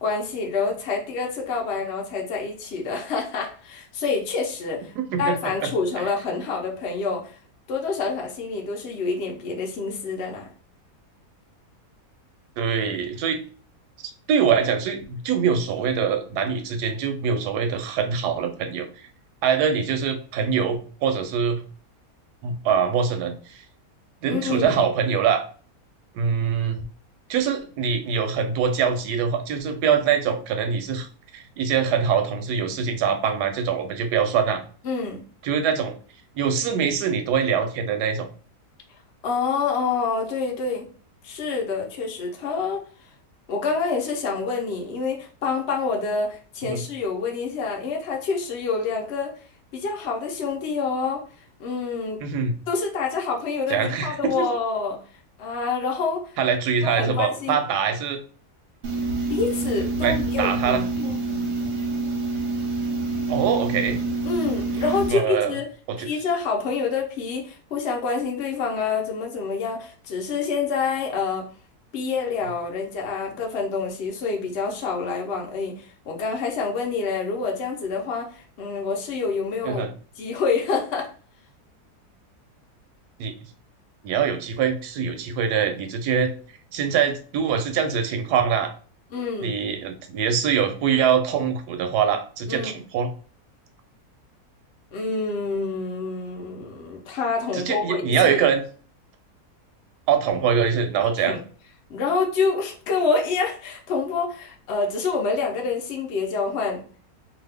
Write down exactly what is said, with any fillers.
关系，然后才第二次告白，然后才在一起的，哈哈。所以确实，但凡处成了很好的朋友，多多少少心里都是有一点别的心思的啦。对，所以对我来讲是就没有所谓的男女之间就没有所谓的很好的朋友，either 你就是朋友或者是啊、呃陌生人，能处成嗯好朋友了，嗯，就是你你有很多交集的话，就是不要那种可能你是一些很好的同事，有事情找他帮忙这种，我们就不要算了，嗯。就是那种有事没事你都会聊天的那种。哦哦，对对，是的，确实他，我刚刚也是想问你，因为帮帮我的前嗯室友问一下，因为他确实有两个比较好的兄弟哦，嗯，嗯哼，都是打着好朋友的这样 旗号的哦，啊，然后他来追就他还是什么？很关心他打还是彼此都来没有打他了？关注。哦，OK，嗯，然后就一呃，直我觉披着好朋友的皮，互相关心对方啊，怎么怎么样。只是现在呃毕业了，人家啊各分东西，所以比较少来往而已。我刚刚还想问你嘞，如果这样子的话，嗯，我室友有没有嗯机会？你你要有机会是有机会的，你直接现在如果是这样子的情况啦，嗯你你的室友不要痛苦的话啦，直接捅嗯破咯，嗯，他捅破直接你你要有一我一次。个人哦捅破一个意思，然后怎样？嗯，然后就跟我一样，同坡，呃，只是我们两个人性别交换，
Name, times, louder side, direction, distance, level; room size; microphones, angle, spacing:
voice 1, 0.0-4.9 5.2-7.4 7.7-10.5 24.3-24.8 34.8-35.2 39.2-40.9 41.2-42.8 43.5-49.3 49.7-51.2 51.6-52.2 52.7-55.0 55.4-56.4 56.8-57.6 59.3-61.2 64.3-65.7 66.0-71.5 71.9-79.9 80.2-81.1 89.1-89.6 92.5-92.8 94.9-98.4 101.3-101.4 101.9-106.8, left 4 dB, 55° left, 0.8 m, -27 dB
voice 2, 5.0-5.4 6.0-6.1 12.6-13.4 14.0-19.1 19.4-21.6 22.4-23.6 24.2-25.5 26.1-26.8 27.3-31.1 31.3-34.6 35.4-35.9 36.3-38.3 46.6-46.8 52.2-52.6 53.7-54.5 56.4-58.2 60.0-60.8 63.3-64.0 65.1-65.5 65.9-66.1 79.6-79.9 83.2-83.3 84.0-86.3 86.7-88.7 89.4-93.1 97.5-98.6 100.1-101.4, right 7 dB, 85° right, 1.1 m, -23 dB
sound 1, 58.8-65.1, right 3 dB, 55° right, 0.8 m, -27 dB
2.7 x 2.3 x 3.4 m
omnidirectional pair, 1.7 m